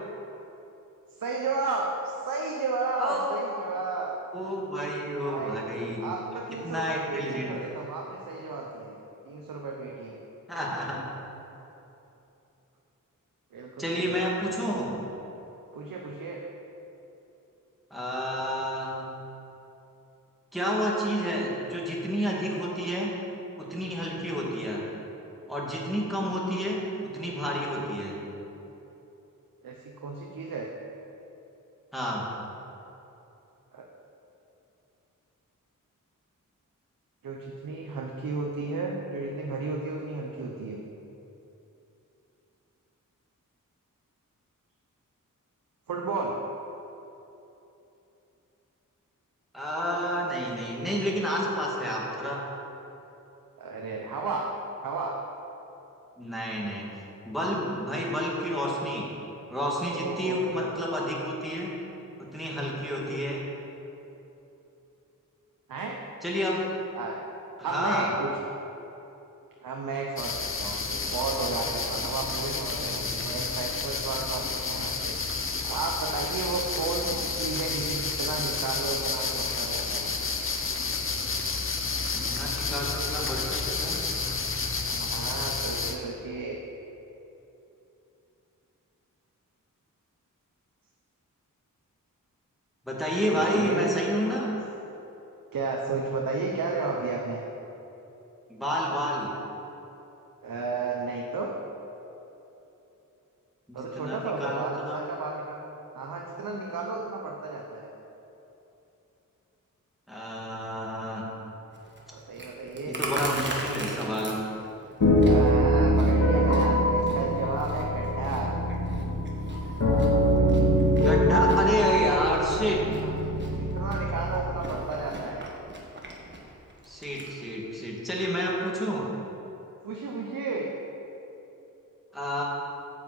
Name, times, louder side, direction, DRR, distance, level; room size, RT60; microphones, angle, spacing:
voice 1, 1.2-4.2 5.2-5.6 6.0-9.0 9.3-10.2 13.5-14.6 15.7-16.4 29.6-30.7 33.7-33.8 37.2-40.8 45.9-46.4 53.6-54.4 54.8-55.2 59.9-60.8 65.7-66.0 66.9-67.3 67.6-68.3 69.6-75.2 75.6-80.1 84.8-86.6 93.3-93.9 95.5-97.4 100.4-101.6 103.7-107.9 112.1-113.0 115.2-118.6 123.0-123.1 123.6-125.6 129.8-130.7, right 3 dB, 90° right, 0 dB, 0.9 m, -33 dB
voice 2, 3.0-3.5 4.3-6.2 6.6-7.5 10.5-11.1 13.8-14.9 17.9-19.1 20.5-23.2 23.6-24.8 25.5-26.9 27.1-28.2 31.9-32.3 49.5-52.4 56.2-56.9 57.3-59.1 59.5-61.7 62.2-63.4 66.2-66.7 67.6-68.1 82.1-84.1 92.8-94.5 98.5-99.3 103.7-105.0 110.1-111.3 112.9-114.4 121.0-122.8 126.8-129.1 132.1-132.4, equal, ahead, -5 dB, 2.1 m, -30 dB
sound 1, 70.2-86.0, left 4 dB, 40° left, 0.8 m, -31 dB
Chewing mastication, 111.7-127.3, right 1 dB, 35° right, 1.3 m, -40 dB
sound 2, 115.0-124.6, equal, 55° left, 2.0 m, -24 dB
9.3 x 5.7 x 7.9 m, 3.0 s
wide cardioid pair, 120°, 33 cm